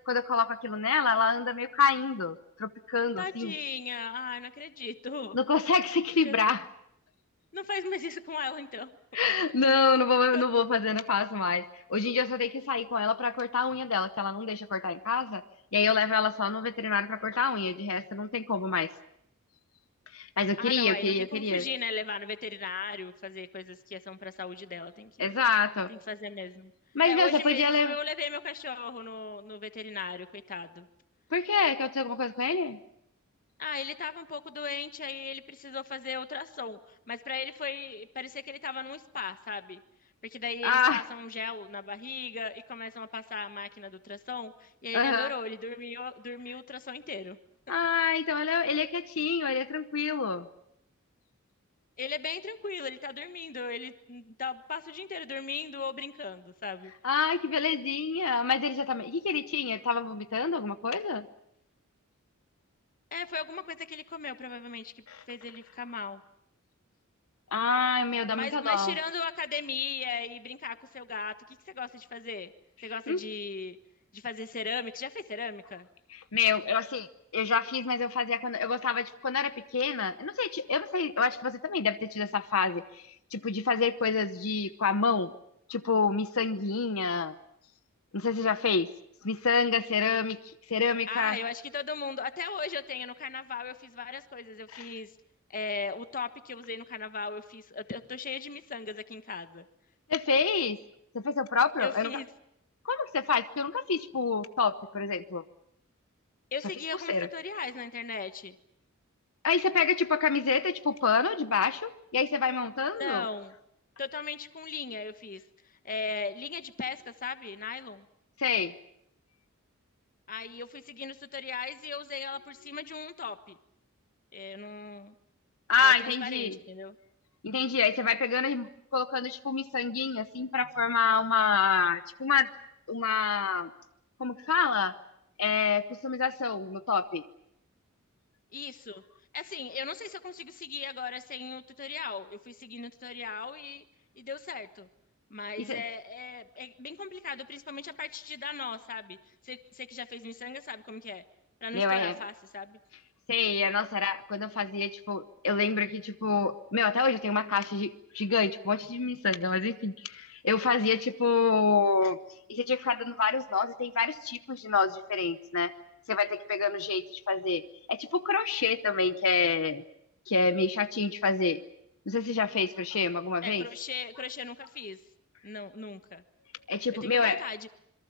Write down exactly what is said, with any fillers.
quando eu coloco aquilo nela, ela anda meio caindo, tropicando. Tadinha, assim. Ai, não acredito. Não consegue se equilibrar. Não faz mais isso com ela, então. Não, não vou, não vou fazer, não faço mais. Hoje em dia eu só tenho que sair com ela pra cortar a unha dela, que ela não deixa cortar em casa. E aí eu levo ela só no veterinário pra cortar a unha, de resto não tem como mais. Mas eu queria, ah, não, eu queria, eu queria. Fugir, né? Levar no veterinário, fazer coisas que são pra saúde dela. Tem que, Exato. Tem que fazer mesmo. Mas, é, meu, você podia levar... Eu levei meu cachorro no, no veterinário, coitado. Por quê? Quer acontecer alguma coisa com ele? Ah, ele tava um pouco doente, aí ele precisou fazer ultrassom. Mas pra ele foi... Parecia que ele tava num spa, sabe? Porque daí eles ah. passam um gel na barriga e começam a passar a máquina do ultrassom. E aí ele uhum. adorou, ele dormiu, dormiu o ultrassom inteiro. Ah, então ele é, ele é quietinho, ele é tranquilo. Ele é bem tranquilo, ele tá dormindo. Ele tá, passa o dia inteiro dormindo ou brincando, sabe? Ai, que belezinha. Mas ele já tá... O que que ele tinha? Ele tava vomitando alguma coisa? É, foi alguma coisa que ele comeu, provavelmente, que fez ele ficar mal. Ai, meu, dá muita dó. Mas tirando a academia e brincar com o seu gato, o que, que você gosta de fazer? Você gosta hum? de, de fazer cerâmica? Você já fez cerâmica? Meu, eu assim, eu já fiz, mas eu fazia quando... Eu gostava, tipo, quando eu era pequena... Eu não sei, eu não sei, eu acho que você também deve ter tido essa fase. Tipo, de fazer coisas de, com a mão. Tipo, miçanguinha. Não sei se você já fez. Miçanga, cerâmica, cerâmica. Ah, eu acho que todo mundo... Até hoje eu tenho, no carnaval eu fiz várias coisas. Eu fiz é, o top que eu usei no carnaval, eu fiz... Eu tô cheia de miçangas aqui em casa. Você fez? Você fez seu próprio? Eu, eu fiz. Nunca... Como que você faz? Porque eu nunca fiz, tipo, top, por exemplo. Eu Só segui alguns tutoriais na internet. Aí você pega, tipo, a camiseta, tipo, o pano de baixo, e aí você vai montando? Não, totalmente com linha eu fiz. É, linha de pesca, sabe? Nylon. Sei. Aí eu fui seguindo os tutoriais e eu usei ela por cima de um top. Eu não... Ah, entendi. Entendeu? Entendi. Aí você vai pegando e colocando, tipo, miçanguinha, assim, pra formar uma... Tipo, uma... uma como que fala? É, customização no top. Isso. Assim, eu não sei se eu consigo seguir agora sem o tutorial. Eu fui seguindo o tutorial e, e deu certo. Mas é, é, é bem complicado, principalmente a parte de dar nó, sabe? Você, você que já fez miçanga sabe como que é. Pra não estourar é. fácil, sabe? Sei, nossa, era quando eu fazia, tipo... Eu lembro que, tipo... Meu, até hoje eu tenho uma caixa gigante, um monte de miçanga, mas enfim... Eu fazia, tipo... E você tinha que ficar dando vários nós, e tem vários tipos de nós diferentes, né? Você vai ter que pegar no jeito de fazer. É tipo crochê também, que é, que é meio chatinho de fazer. Não sei se você já fez crochê alguma é, vez? Crochê, crochê eu nunca fiz. Não, nunca. É tipo, meu... É...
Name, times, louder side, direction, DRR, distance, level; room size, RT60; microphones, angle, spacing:
voice 1, 0.1-3.5 5.3-6.6 9.1-15.4 15.7-18.9 20.1-21.6 25.2-25.9 26.9-27.9 31.3-32.8 40.6-41.0 44.9-45.3 47.7-50.5 57.0-61.3 65.1-65.2 67.5-68.9 73.1-73.2 76.1-77.1 77.3-82.8 83.3-85.3 85.7-87.3 88.1-88.9 89.2-90.4 90.7-91.4 94.7-94.9 100.1-100.8 101.1-102.1 102.8-105.4 107.1-107.3 109.4-113.3 118.4-118.7 125.7-126.6 127.4-132.5 132.9-133.7 134.2-134.9 135.4-137.2 145.6-145.8 151.7-152.1 153.3-162.2 162.5-165.7 166.1-167.6 167.9-169.8 170.3-171.6 172.1-173.6 176.7-177.4, left 5 dB, 85° left, 11 dB, 1.0 m, -27 dB
voice 2, 3.2-5.4 6.2-6.4 7.5-8.9 10.3-10.4 20.6-25.3 25.9-26.7 27.0-30.9 33.6-39.8 40.2-47.4 47.7-47.8 52.0-56.9 63.1-66.2 68.3-72.5 72.8-73.8 74.1-75.9 91.1-95.1 95.5-99.6 101.8-102.3 106.5-108.6 113.0-113.5 114.0-115.4 115.8-118.1 120.3-123.6 124.3-125.1 125.8-126.9 138.5-139.0 139.3-143.8 144.2-144.9 145.3-149.2 149.4-151.2 151.6-152.8 173.4-175.0 175.4-176.2 177.0-177.7, left 5 dB, 40° left, 11 dB, 1.3 m, -37 dB
27.0 x 23.0 x 7.4 m, 0.75 s
head